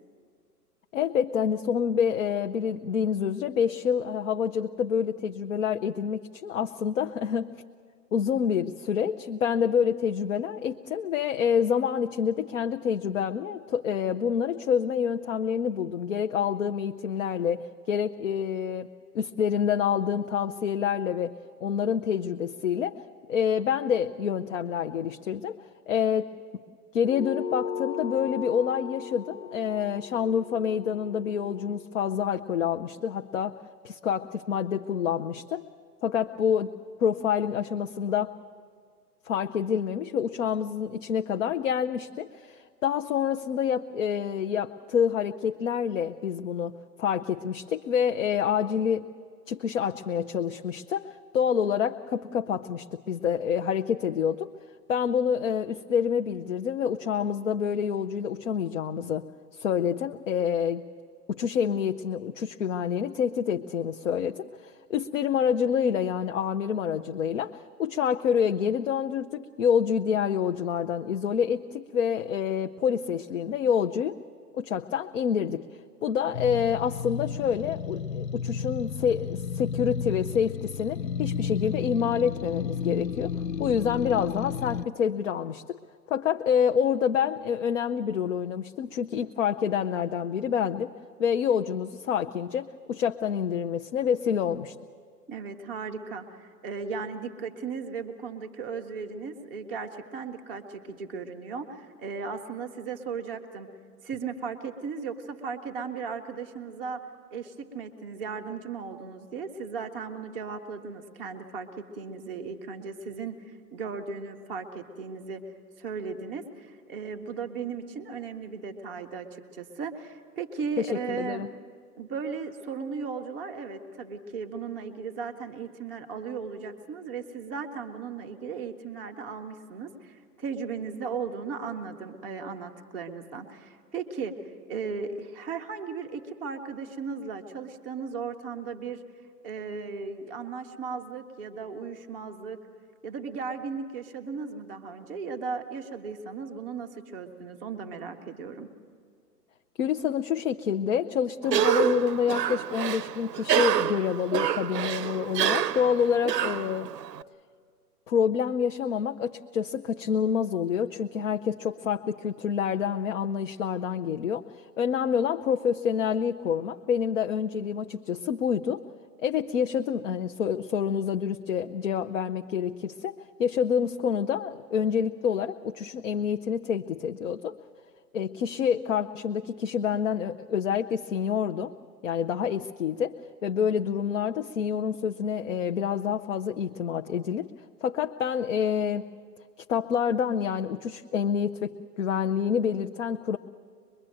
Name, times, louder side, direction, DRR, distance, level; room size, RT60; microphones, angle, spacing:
voice 1, 0.9-7.6 8.1-18.9 19.1-22.9 23.3-25.6 25.9-26.3 26.9-33.5 33.8-35.6 36.0-36.7 37.0-38.3 39.3-49.1 49.5-51.1 51.3-54.5 54.9-59.2 59.5-60.9 61.3-74.2 74.5-75.6 76.0-85.8 86.1-90.9 91.2-94.7 120.8-121.5 149.8-156.9 158.1-164.4 164.8-168.8 169.2-177.5 178.1-181.7 182.0-183.2 183.4-187.5 187.8-189.0 189.7-193.4, left 8 dB, 50° left, 5 dB, 0.7 m, -27 dB
sound 1, 27.0-31.9, left 7 dB, 30° left, 1.1 m, -37 dB
sound 2, 76.3-84.8, left 7 dB, 90° left, 0.7 m, -32 dB
voice 2, 95.3-103.7 104.0-107.0 107.3-115.4 115.8-121.5 122.0-134.4 134.7-139.0 139.4-142.6 143.0-148.7, right 5 dB, 5° left, -10 dB, 0.5 m, -36 dB
Cough, 151.4-157.2, right 10 dB, 80° right, 0.7 m, -27 dB
23.5 x 22.0 x 7.6 m, 2.1 s
hypercardioid pair, 145°, 49 cm